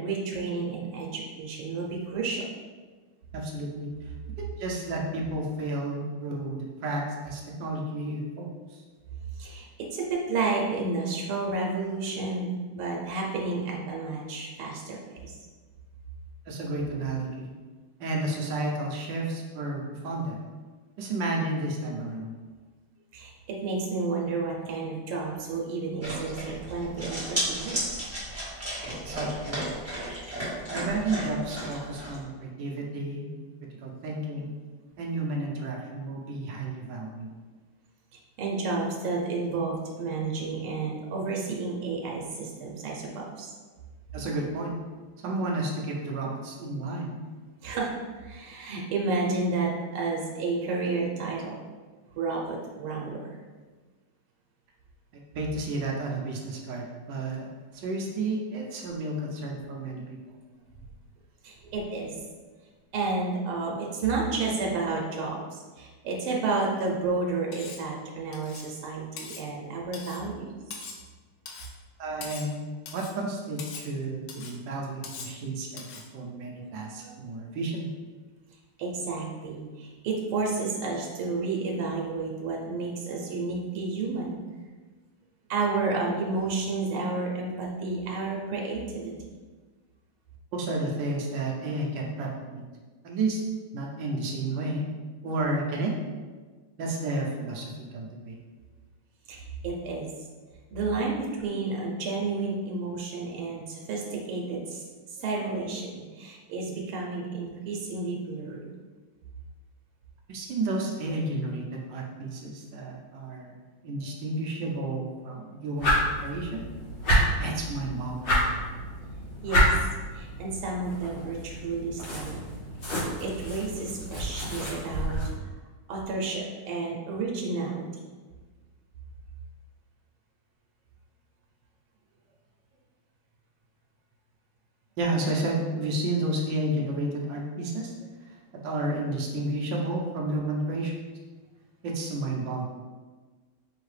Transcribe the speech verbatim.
Retraining and education will be crucial. Absolutely. We can't just let people fail through the cracks as technology evolves. It's a bit like the Industrial Revolution, but happening at a much faster pace. That's a great analogy. And the societal shifts were profound. Just imagine this time around. It makes me wonder what kind of jobs will even exist in twenty or thirty years. Exactly. I imagine jobs focused on creativity, critical thinking, and human interaction will be highly valued. And jobs that involved managing and overseeing A I systems, I suppose. That's a good point. Someone has to keep the robots in line. Imagine that as a career title, Robot Wrangler. I pay to see that on a business card, but seriously, it's a real concern for many people. It is. And uh, it's not just about jobs, it's about the broader impact on our society and our values. And what constitutes to the value machines can perform many tasks more efficiently? Exactly. It forces us to reevaluate what makes us uniquely human, our um, emotions, our empathy, our creativity. Those are the things that A I can't replicate, at least not in the same way. Or can it? That's the philosophical debate. It is. The line between a genuine emotion and sophisticated s- simulation is becoming increasingly blurry. I've seen those A I generated art pieces that are indistinguishable from human creation. It's mind boggling. Yes, and some of them are truly stunning. It raises questions about authorship and originality. Yeah, as I said, have you seen those A I generated art pieces that are indistinguishable from human creations? It's mind boggling.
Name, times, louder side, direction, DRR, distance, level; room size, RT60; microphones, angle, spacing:
voice 1, 0.0-2.4 9.4-15.4 23.1-28.1 33.9-34.0 38.1-43.5 47.6-51.5 52.1-53.2 61.4-62.1 62.9-70.5 76.5-76.6 77.0-77.1 78.8-84.4 85.5-89.1 99.3-100.1 100.7-104.8 105.1-108.6 119.4-119.9 120.1-122.4 122.9-125.2 125.9-127.8, right 3 dB, 90° right, -2 dB, 1.6 m, -31 dB
voice 2, 3.3-8.8 16.5-17.5 18.0-20.4 21.0-22.3 29.0-29.7 30.7-33.3 33.8-34.6 35.0-37.3 44.1-44.8 45.2-47.2 55.3-57.5 57.7-60.4 72.0-72.6 72.9-75.9 76.1-77.9 90.5-92.6 93.0-93.4 93.7-94.9 95.2-95.9 96.8-98.4 110.3-113.6 113.8-116.6 117.4-118.5 135.0-137.9 138.3-138.4 138.6-140.9 141.8-142.7, right 2 dB, 70° right, -1 dB, 1.3 m, -31 dB
sound 1, 26.0-32.2, right 1 dB, 10° right, 1.1 m, -34 dB
Cutlery silverware, 67.5-67.9 68.3-68.7 69.2-69.5 69.9-70.2 70.7-71.1 71.5-71.7 72.2-72.6 72.9-73.2 73.6-73.9 74.3-74.6 75.0-75.4 75.8-76.1, left 5 dB, 85° left, 1.4 m, -42 dB
sound 2, 115.8-125.3, equal, 55° left, 1.8 m, -28 dB
5.7 x 2.7 x 3.2 m, 1.4 s
omnidirectional pair, 2.3 m